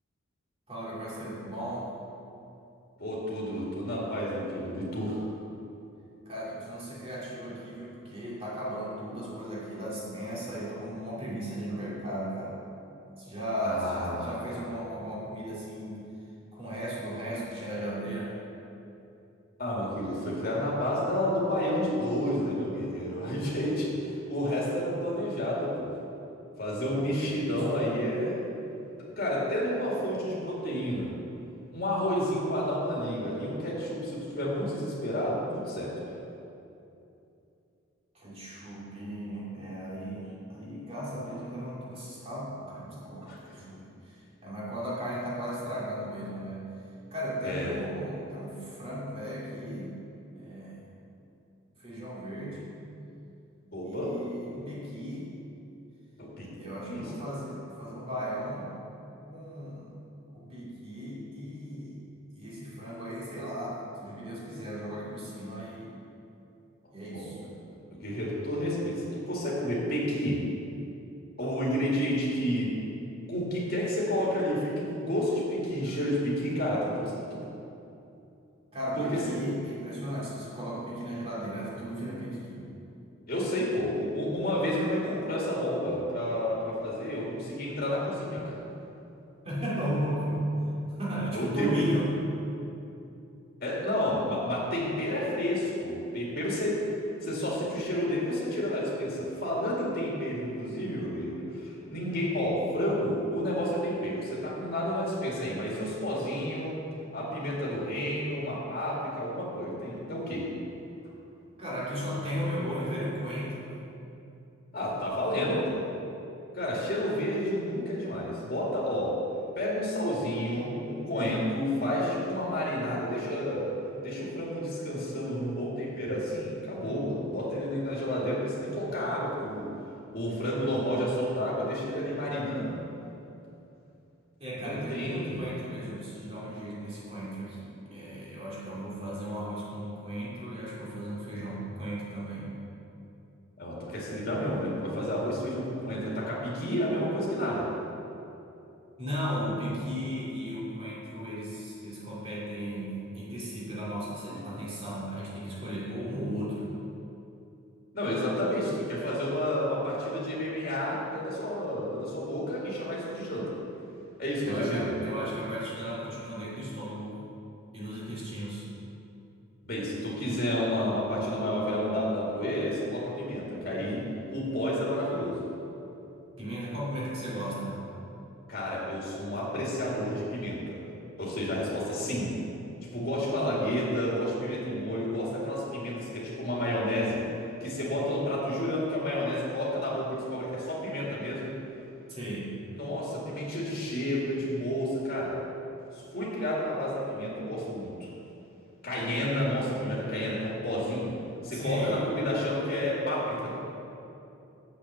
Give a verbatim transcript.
Falaram que vai ser bom. Pô, tudo, tudo na paz aqui. E tu? Cara, continuando sendo criativo aqui, viu? Porque tá acabando tudo, as coisas aqui da dispensa. Eu tô com uma preguiça de ir no mercado, cara. Você já, você já, já fez Ah, alguma, alguma comida assim, com o resto do resto que tinha na geladeira? ah, meu querido, foi criado na base da- do baião de dois, né, meu guerreiro? A gente, o resto é no planejado, pô. Fazer um mexidão aí é. Cara, tendo uma fonte de proteína, um arrozinho pra dar uma liga e um ketchup se tu estiver muito desesperado, tudo certo, velho. Ketchup. É, aí, aí, graças a Deus, não levantou esses cabos, cara, pra você colocar ketchup. É mais quando a carne tá quase estragando mesmo, né? Cara, eu É. tenho, tenho um frango velho aqui, é, feijão verde Opa, e um pequi. o Eu acho que eu vou pique. fazer, vou fazer um baião com o piqui e, e esse frango aí, sei lá, seja o que Deus quiser, eu jogo ali por cima e, e é Ó, isso. meu guerreiro, todo respeito. Se tu consegue comer pequi, o ingrediente que o que quer que você coloque ali fique com gosto de pequi, cheiro de pequi, cara, tá tudo certo, pô. Cara, Porque se, pequi é impressionante, se você coloca o pequi na geladeira, tudo vira pequi. eu sei, pô, u- uma vez minha mãe comprou essa bomba pra, pra fazer, eu não consegui entrar na cozinha, cara. Louco. Tipo Eu tenho. tubinho. É, não, ma- mas tempero é fresco. Tempero você, você só sente o cheiro dele quando você tira da despensa. Falando em tempero, inclusive, meu guerreiro, ninguém. Ó, frango, o negócio é tempero. Você tá com nada na despensa aí, mas e os pozinhos, a pimenta do reino, uma páprica, alguma coisa? Tem, tem o quê? Cara, aqui só tem o meu bom e velho coentro. Ah, tá valendo, pô. Cara, cheiro verde nunca é demais. Bota, ó, pega um salzinho, um coentro, faz tipo uma marinada, deixa, deixa o frango descansando num bom tempero assim, acabou, mano. Bota ele ali na geladeira, não precisa nem colocar água, pro, o frango normal já solta água, deixa ele ali marinando. É, cara, eu Não tenho muito tem. coentro mesmo. Eu preciso dar um jeito nesse coentro aqui. É, eu acho que eu vou fazer um arroz com coentro e acho que vou fazer um feijão com coentro também. É, ó, tu quer se livrar mesmo, né? Vai fazer arroz, feijão com coentro e tacar piqui, é a mesma coisa que nada. Não, o pequi e o coentro, eles, eles competem entre si pela nossa atenção. A gente tem que escolher ou um ou outro. Não, exatamente. Tu quer fazer uma, uma partida de M M A dentro da sua, dentro da sua boca e chamar isso de janta. É isso que Eu quer acho que a, dizer. eu acho que a partida ela continua dentro do estômago e nos intestinos. Bem, se tu quiser uma, uma partida maior ver um W W E, aí você coloca pimenta, que aí o pós é maravilhoso. Pimenta, qual pimenta que você gosta? Cara, eu sou um apreciador de pimenta. Ou seja, a resposta é sim. Tipo, gosto de malagueta, gosto de pimenta em molho, gosto daquelas pimentas que é tipo uma maionese, que você bota no prato jurando que é maionese, coloca na boca e descobre que é só pimenta mesmo. Sei. Nossa, pimentinha de cheiro, de moça, cara. Fui criado na base da pimenta, eu gosto muito. Caiena, nossa, pimenta caiena, que é um pozinho. Você coloca na Sei. comida achando que é páprica.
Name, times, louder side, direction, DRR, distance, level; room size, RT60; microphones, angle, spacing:
voice 1, 0.7-1.9 6.3-12.6 13.2-16.0 16.5-18.4 26.9-27.6 38.1-44.2 44.4-46.6 47.1-50.0 50.3-50.9 51.8-52.8 53.8-55.3 56.5-58.7 59.3-60.0 60.3-62.0 62.3-65.9 66.9-67.4 78.7-82.6 89.4-90.4 91.0-92.1 111.6-113.7 134.4-142.5 149.0-156.6 164.4-167.2 167.7-168.7 176.4-177.8 192.1-192.5 201.5-202.0, equal, 30° right, -6 dB, 2.6 m, -36 dB
voice 2, 3.0-5.3 13.6-14.6 19.6-25.9 26.6-28.5 29.2-31.2 31.7-36.2 43.3-43.4 47.4-47.7 53.7-54.1 56.2-56.5 56.9-57.1 67.1-67.3 67.9-70.4 71.4-72.8 73.3-77.5 78.9-79.2 83.3-88.6 91.3-91.7 93.6-96.8 97.2-106.8 107.1-110.5 114.7-115.8 116.5-119.2 119.6-123.7 124.0-129.7 130.1-132.8 134.6-135.4 143.6-147.7 154.3-154.4 157.9-163.6 164.2-165.0 169.6-174.0 174.3-175.4 178.5-180.9 181.2-182.3 182.9-187.2 187.6-191.5 192.7-195.4 195.9-198.1 198.8-201.2 201.4-203.6, equal, 50° left, -5 dB, 2.2 m, -30 dB
7.2 x 7.2 x 7.9 m, 2.7 s
head